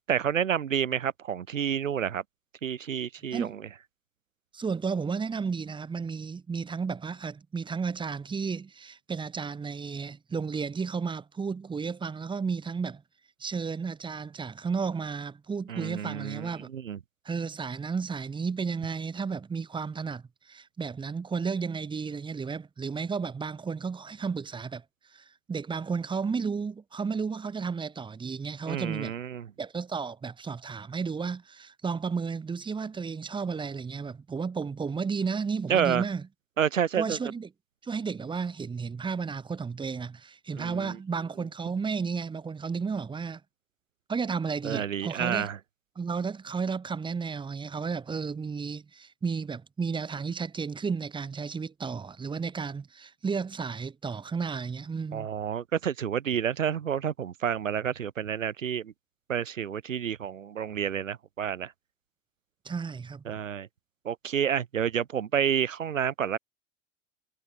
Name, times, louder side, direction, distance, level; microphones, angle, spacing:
voice 1, 0.1-2.2 2.6-3.5 15.7-17.0 28.7-29.5 35.7-36.0 36.6-37.2 40.6-40.9 44.6-45.6 55.1-58.9 59.3-61.7 63.3-63.7 64.1-66.4, right 8 dB, 85° right, 0.5 m, -29 dB
voice 2, 4.5-13.0 13.4-16.7 17.3-24.8 25.1-29.1 29.6-36.3 37.0-37.5 37.8-43.4 44.1-45.5 46.0-55.3 62.7-63.4, right 5 dB, 10° right, 1.7 m, -33 dB
figure-of-eight pair, 90°, 38 cm